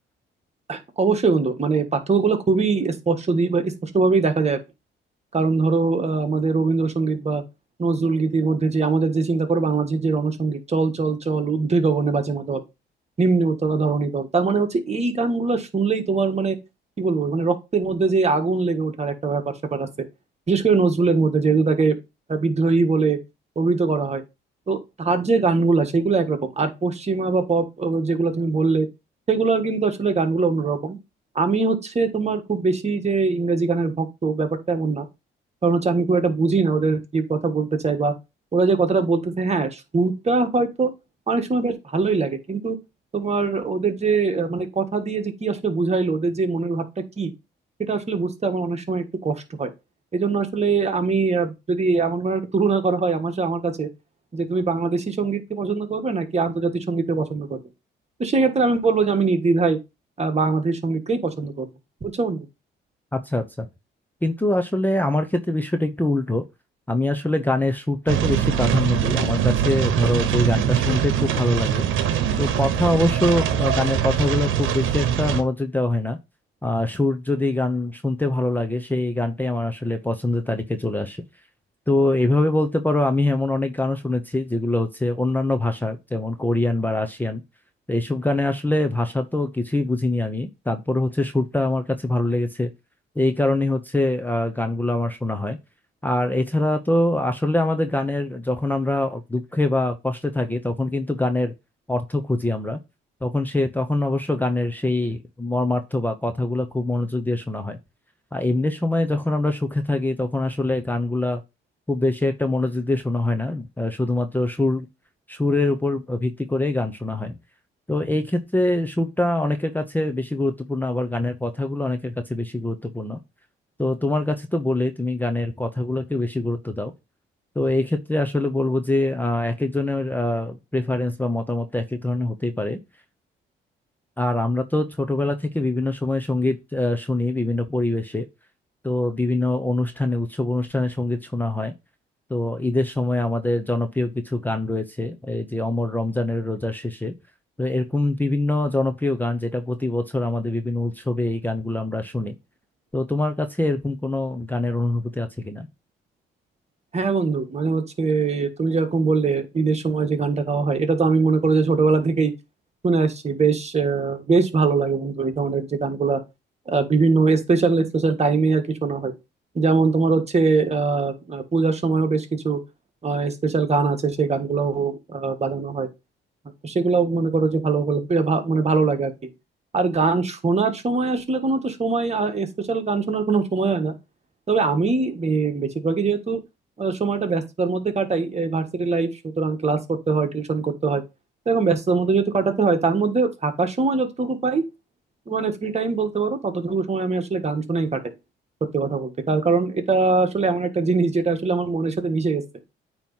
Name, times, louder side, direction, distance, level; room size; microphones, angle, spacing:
voice 1, 0.7-4.6 5.3-7.4 7.8-12.6 13.2-16.6 17.0-20.1 20.5-22.0 22.3-23.2 23.5-24.2 24.7-28.9 29.3-31.0 31.3-35.1 35.6-38.1 38.5-40.9 41.3-42.8 43.1-46.8 47.2-47.3 47.8-49.7 50.1-53.9 54.3-57.6 58.2-59.8 60.2-61.7 62.0-62.4 156.9-162.3 162.8-166.2 166.7-169.1 169.5-172.6 173.0-175.9 176.6-179.3 179.7-184.0 184.5-186.4 186.8-191.0 191.4-194.6 195.3-198.1 198.7-202.4, right 4 dB, 35° right, 1.6 m, -22 dB
voice 2, 63.1-63.7 64.2-66.4 66.9-71.9 72.4-76.2 76.6-81.2 81.9-87.4 87.9-92.7 93.2-95.6 96.0-101.5 101.9-102.8 103.2-107.8 108.3-111.4 111.9-114.9 115.3-117.4 117.9-123.2 123.8-126.9 127.6-132.8 134.2-138.3 138.8-141.7 142.3-147.1 147.6-152.4 152.9-155.7, left 2 dB, 10° left, 0.9 m, -24 dB
sound 1, 68.1-75.4, right 9 dB, 80° right, 1.0 m, -22 dB
8.9 x 3.1 x 5.6 m
cardioid pair, 90°, 20 cm